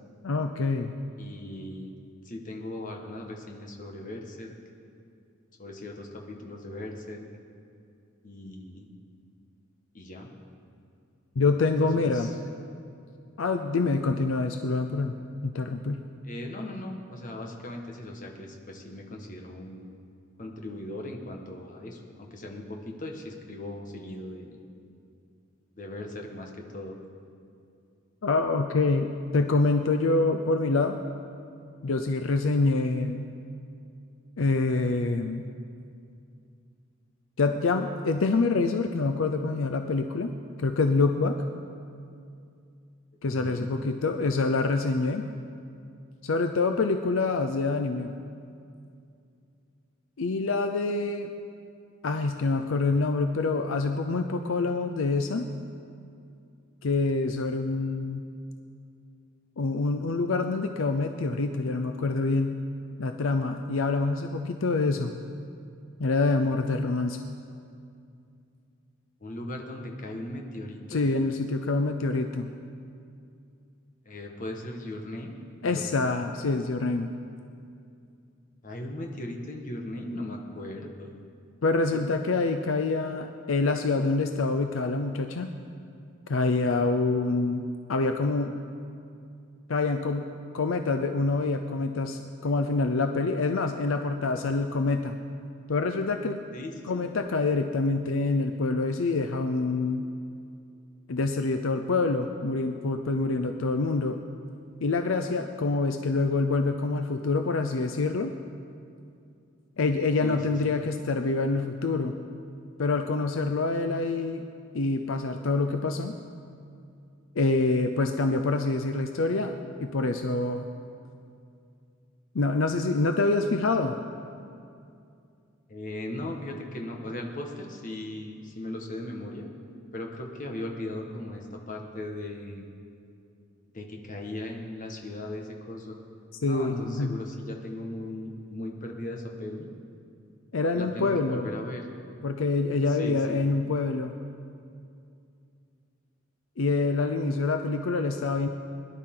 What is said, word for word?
Ok. Y sí tengo algunas reseñas sobre Berserk, sobre ciertos capítulos de Berserk y, y ya. Yo tengo, mira. Entonces, Ah, dime, continúa, disculpa por interrumpir. eh, no, no, no. O sea, básicamente es eso. O sea, que es- pues sí me considero un contribuidor en cuanto a eso. Aunque sea muy poquito, y sí escribo seguido de, de Berserk más que todo. Ah, ok. Te comento yo por mi lado. Yo sí reseñé. eh, ya, ya, eh, déjame revisar porque no me acuerdo cuándo era la película. Creo que es Look Back, que salió hace poquito. Esa la reseñé. Sobre todo películas de anime. Y la de. Ay, es que no me acuerdo el nombre, pero hace po- muy poco hablamos de esa, que es sobre un, un, un lugar donde quedó un meteorito, ya no me acuerdo bien la trama. Y hablamos hace poquito de eso. Era de amor, de romance. Un lugar donde cae un meteorito. Sí, en el sitio quedó un meteorito. Eh, puede ser Your Name, algo así. Esa, sí, es Your Name. ¿Hay un meteorito en Your Name? No me acuerdo. Pues resulta que ahí caía, en la ciudad donde estaba ubicada la muchacha, caía un, había como, caían com- cometas, ve- uno veía cometas como al final de la peli, es más, en la portada sale el cometa, pero resulta que el Sí, sí, sí. cometa cae directamente en el pueblo ese y deja un, destruye todo el pueblo, muri- pu- pues muriendo todo el mundo. Y la gracia, como ves que luego él vuelve como al futuro, por así decirlo, ella, ella no Sí, sí, tendría sí. que estar viva en el futuro, pero al conocerlo a él ahí y pasar todo lo que pasó, eh, pues cambia, por así decir, la historia y por eso, no, no sé si, ¿no te habías fijado? Eh, no, fíjate que no. O sea, el póster sí, sí me lo sé de memoria, pero creo que había olvidado como esta parte de, de que caía en la ciudad ese coso. No, Sí, entonces seguro sí ya tengo muy, muy perdida esa peli. era en La un tengo que volver a pueblo, ver. porque ella Sí, vivía sí. en un pueblo y él al inicio de la película le estaba bien.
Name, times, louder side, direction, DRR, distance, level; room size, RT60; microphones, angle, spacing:
voice 1, 0.2-0.9 11.4-12.3 13.4-15.2 15.4-16.1 28.2-31.0 31.8-33.3 34.4-35.4 37.4-40.3 40.6-41.4 43.2-45.2 46.2-48.1 50.2-51.3 52.0-55.5 56.8-58.3 59.6-62.5 63.0-65.1 66.0-67.2 70.9-72.5 75.6-77.1 81.6-85.5 86.3-87.6 87.9-88.6 89.7-90.3 90.5-95.1 95.7-96.4 96.8-100.1 101.1-104.2 104.8-108.3 109.8-112.2 112.8-114.4 114.7-116.2 117.4-120.7 122.3-124.0 136.4-137.2 140.5-141.5 142.2-144.1 146.6-148.5, left 3 dB, 75° left, 7 dB, 0.6 m, -26 dB
voice 2, 1.2-2.0 2.2-4.6 5.6-7.3 8.2-8.9 9.9-10.3 11.8-12.3 16.2-19.8 20.4-24.6 25.8-27.0 43.3-43.7 69.2-71.0 74.0-75.4 75.6-76.1 78.6-81.2 81.9-82.1 96.5-97.1 110.2-110.4 125.7-129.5 129.9-132.7 133.7-136.0 136.4-139.7 140.7-141.9 142.9-143.4, left 1 dB, 40° left, 1 dB, 1.5 m, -38 dB
21.5 x 11.0 x 3.8 m, 2.4 s
head